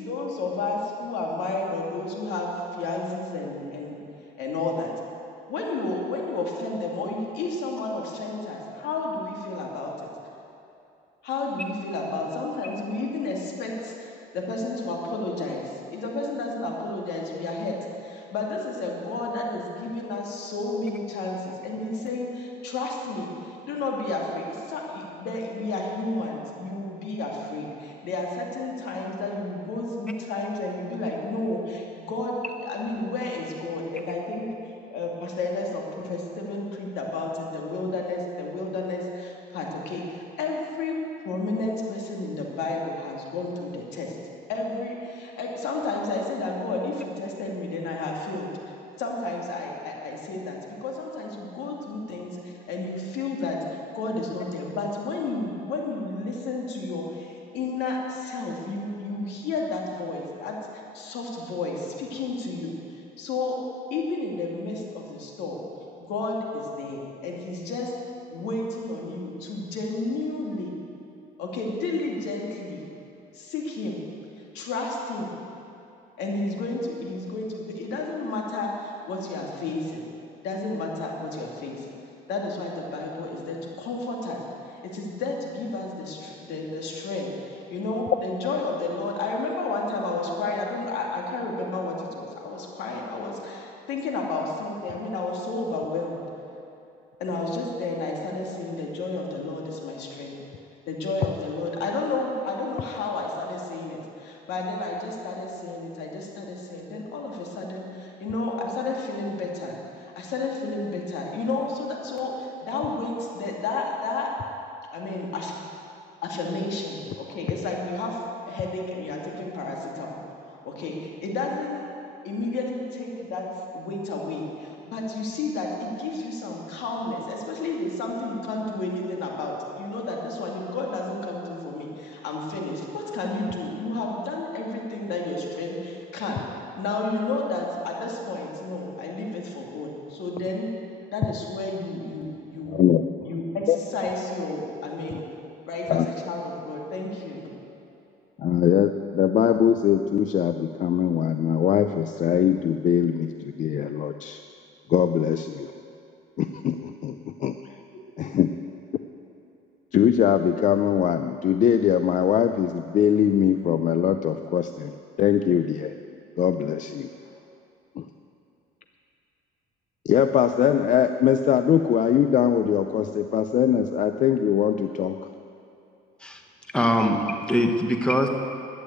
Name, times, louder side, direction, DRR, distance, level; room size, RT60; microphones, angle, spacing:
voice 1, 0.0-4.0 4.4-4.9 5.5-10.1 11.2-17.8 18.0-34.5 34.9-41.0 41.2-44.1 44.5-48.5 49.0-53.6 53.9-60.6 60.9-63.6 63.9-65.6 66.0-67.9 68.3-70.7 71.4-72.8 73.3-74.0 74.5-75.4 76.2-80.0 80.4-81.9 82.3-84.4 84.7-96.2 97.2-100.3 100.9-114.3 114.9-115.6 116.2-118.2 118.5-120.2 120.5-121.8 122.2-123.5 123.7-136.4 136.8-140.7 141.1-142.8 143.2-145.2 145.7-147.5 167.2-167.3, left 3 dB, 85° left, -1 dB, 2.5 m, -31 dB
voice 2, 142.7-143.0 143.7-143.8 145.9-146.1 148.4-154.4 154.9-155.7 156.4-157.5 158.2-158.5 159.9-165.9 166.4-167.1 168.0-168.1 170.1-175.2, left 9 dB, 50° left, 9 dB, 0.5 m, -22 dB
voice 3, 176.7-178.3, equal, 5° left, 3 dB, 1.2 m, -23 dB
12.0 x 9.8 x 8.1 m, 2.7 s
cardioid pair, 110°, 17 cm